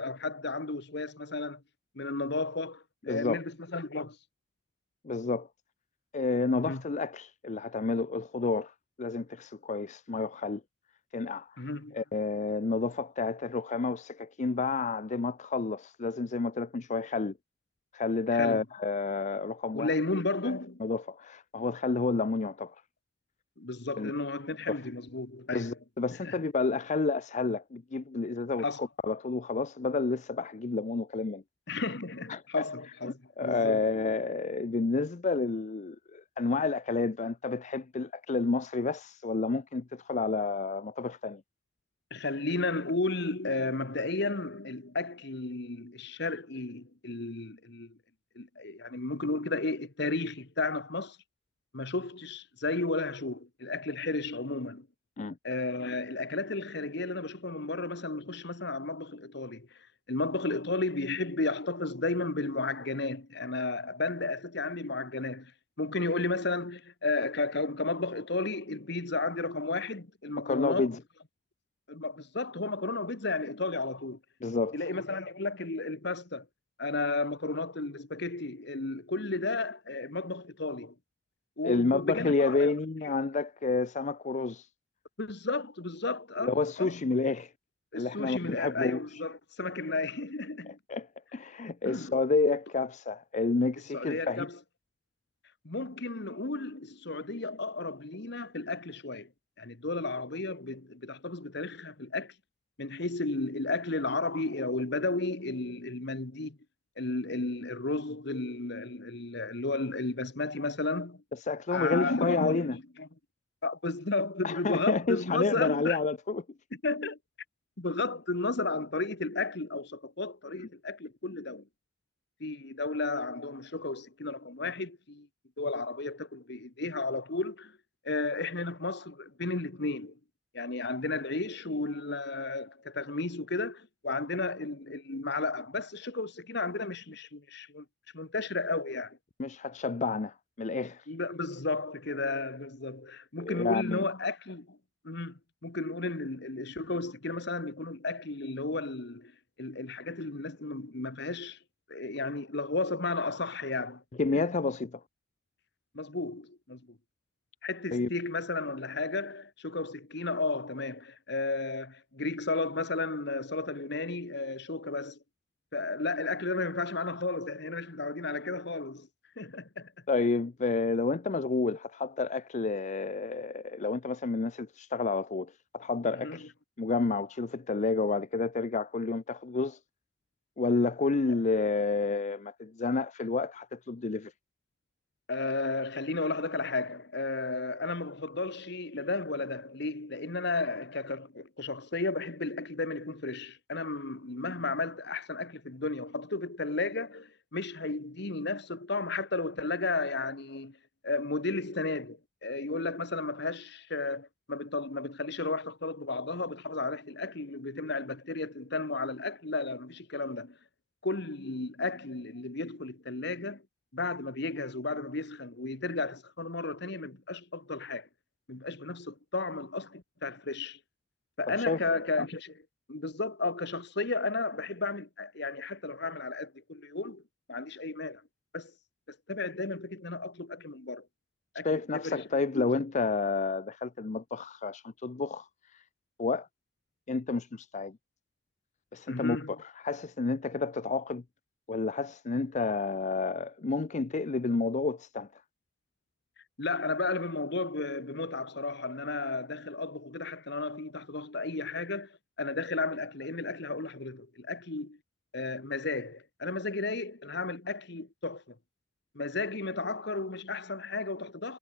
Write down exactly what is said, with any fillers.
او حد عنده وسواس مثلا من النظافه بالظبط نلبس مثلا جلافز. بالظبط آه، نظافة الأكل اللي هتعمله، الخضار لازم تغسل كويس مية وخل تنقع. آه، النظافة بتاعة الرخامة والسكاكين بعد ما تخلص لازم زي ما قلت لك من شوية خل. الخل ده خل آه، رقم واحد والليمون برضو. نظافة. ما هو الخل هو الليمون يعتبر بالظبط في لانه اتنين النظافة. حمضي مظبوط. ايوه بالظبط، بس انت بيبقى الأخل أسهل لك، بتجيب الإزازة حصل وتكب على طول وخلاص، بدل لسه بقى هتجيب ليمون وكلام من ده. حصل حصل بالظبط. آه، بالنسبة لأنواع الأكلات بقى، أنت بتحب الأكل المصري بس ولا ممكن تدخل على مطابخ تانية؟ خلينا نقول آه، مبدئيا الاكل الشرقي ال ال ال يعني ممكن نقول كده ايه التاريخي بتاعنا في مصر، ما شفتش زيه ولا هشوف. الاكل الحرش عموما، مم. آه الاكلات الخارجيه اللي انا بشوفها من بره، مثلا نخش مثلا على المطبخ الايطالي. المطبخ الايطالي بيحب يحتفظ دايما بالمعجنات. انا بند اساسي عندي معجنات. ممكن يقول لي مثلا آه ك- ك- كمطبخ ايطالي، البيتزا عندي رقم واحد، مكرونة المكرونات وبيتزا. الم- بالظبط، هو مكرونه وبيتزا يعني ايطالي على طول. بالظبط. تلاقي مثلا يقول لك ال- الباستا، انا مكرونات السباكيتي، ال- كل ده آه، مطبخ ايطالي. و- المطبخ وبجانب طبعا الياباني عندك آه، سمك ورز، بالظبط بالظبط اللي هو اه السوشي اه من الآخر اللي احنا ما السوشي من الآ- ايوه بنحبوش. بالظبط، السمك الني. السعودية الكبسة، المكسيك السعوديه الفاهيتا. الكبسه. ممكن نقول السعوديه اقرب لينا في الاكل شويه. يعني الدول العربيه بت- بتحتفظ بتاريخها في الاكل، من حيث ال- الاكل العربي او البدوي، ال- المندي، ال- ال- الرز، ال- ال- ال- اللي هو البسماتي مثلا. بس أكلهم غالي آه، شوية علينا. آه، بالظبط، بغض مش هنقدر النظر عليه على طول. بغض النظر عن طريقه الاكل او ثقافات طريقه الاكل في كل دوله. في دولة عندهم الشوكة والسكينة رقم واحد، في دول عربية بتاكل بإيديها على طول. آه، إحنا هنا في مصر بين الاتنين. يعني عندنا العيش وال- كتغميس وكده، وعندنا ال- المعلقة. بس الشوكة والسكينة عندنا مش مش مش مش منتشرة قوي يعني. مش هتشبعنا من الآخر ب- بالظبط كده بالظبط. ممكن نقول إن هو يعني. أكل. مم. ممكن نقول إن ال- ال- الشوكة والسكينة مثلا يكونوا الأكل اللي هو ال- ال- الحاجات اللي الناس ما ما فيهاش يعني لغواصه بمعنى اصح يعني. كمياتها بسيطة. مظبوط مظبوط. حته طيب. ستيك مثلا ولا حاجه، شوكه وسكينه، اه تمام. آه جريك سالاد مثلا، سلطه اليوناني، آه شوكه بس. فلا، الاكل ده ما ينفعش معانا خالص. احنا هنا مش متعودين على كده خالص. طيب آه، لو انت مشغول هتحضر اكل، آه، لو انت مثلا من الناس اللي بتشتغل على طول هتحضر اكل مهم. مجمع وتشيله في التلاجة وبعد كده ترجع كل يوم تاخد جزء، ولا كل آه، ما تتزنق في الوقت هتطلب دليفري؟ آه خليني اقول لحضرتك على حاجه. آه انا ما بفضلش لا ده ولا ده. ليه؟ لان انا ك- ك- كشخصيه بحب الاكل دايما يكون فريش. انا م- مهما عملت احسن اكل في الدنيا وحطيته في الثلاجه، مش هيديني نفس الطعم حتى لو الثلاجه يعني آه، موديل السنه دي. آه، يقول لك مثلا ما فيهاش آه، ما بتطل... ما بتخليش الروائح تختلط ببعضها، بتحافظ على ريحه الاكل، بتمنع البكتيريا تنمو على الاكل. لا لا، مفيش الكلام ده. كل الاكل اللي بيدخل الثلاجه بعد ما بيجهز وبعد ما بيسخن وترجع تسخنه مره تانية، ما بيبقاش افضل حاجه. ما بيبقاش بنفس الطعم الاصلي بتاع الفريش. طب فانا شايف. ك ك كش- بالظبط اه كشخصيه انا بحب اعمل. يعني حتى لو هعمل على قد كل يوم ما عنديش اي مانع. بس بستبعد دايما فكره ان انا اطلب اكل من بره، اكل شايف دليفري. نفسك طيب لو انت دخلت المطبخ عشان تطبخ في وقت انت مش مستعد بس انت مجبر، حاسس ان انت كده بتتعاقب ولا حاسس ان انت ممكن تقلب الموضوع وتستمتع؟ لا، انا بقلب الموضوع ب- بمتعه بصراحه. ان انا داخل اطبخ وكده، حتى لو انا في تحت ضغط اي حاجه، انا داخل اعمل اكل. لان الاكل هقول لحضرتك، الاكل آه، مزاج. انا مزاجي رايق، انا هعمل اكل تحفه. مزاجي متعكر ومش احسن حاجه وتحت ضغط،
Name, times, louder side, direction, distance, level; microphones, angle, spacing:
voice 1, 0.0-1.6 1.9-4.2 6.5-6.8 11.6-12.0 18.3-18.6 19.7-20.8 23.6-25.8 26.2-26.3 28.6-28.9 31.7-33.9 42.1-47.9 48.3-51.2 51.7-54.9 55.4-59.7 60.1-65.5 65.8-70.9 71.9-74.2 74.7-76.4 76.8-80.9 81.6-82.7 85.2-87.0 87.9-90.8 91.8-92.1 93.9-94.6 95.6-99.3 99.6-102.3 102.8-106.6 107.0-111.2 111.7-113.1 113.6-116.0 116.8-117.2 117.8-121.6 122.4-125.3 125.6-127.8 128.0-130.1 130.5-137.8 138.1-139.2 141.1-144.8 145.0-149.3 149.6-151.6 151.9-154.0 154.3-154.4 155.9-157.0 157.6-165.2 165.7-169.1 169.4-169.9 176.1-176.5 181.3-181.4 185.3-200.8 201.0-210.6 211.0-213.6 213.9-218.1 218.5-220.8 221.4-222.6 222.9-227.2 227.5-228.2 228.5-228.7 229.1-231.1 231.5-232.3 232.6-232.7 239.1-239.5 246.6-252.1 252.4-255.0 255.3-258.5 259.1-261.6, left 3 dB, 60° left, 1.5 m, -33 dB
voice 2, 3.1-3.4 5.0-5.5 6.1-10.6 11.1-11.7 11.9-17.3 17.9-19.9 20.8-22.8 24.0-24.1 25.5-31.4 32.3-32.6 33.0-41.4 55.2-55.4 70.5-71.0 74.4-74.9 81.6-84.7 86.4-87.5 88.0-89.0 90.9-91.1 91.3-94.5 111.5-112.8 114.4-116.4 139.4-141.0 143.4-144.0 154.2-155.0 157.9-158.1 170.1-176.5 176.8-179.8 180.6-184.3 221.7-221.8 231.6-235.8 236.2-236.5 237.1-238.0 238.9-241.2 241.7-245.3, left 4 dB, 40° left, 0.5 m, -30 dB
head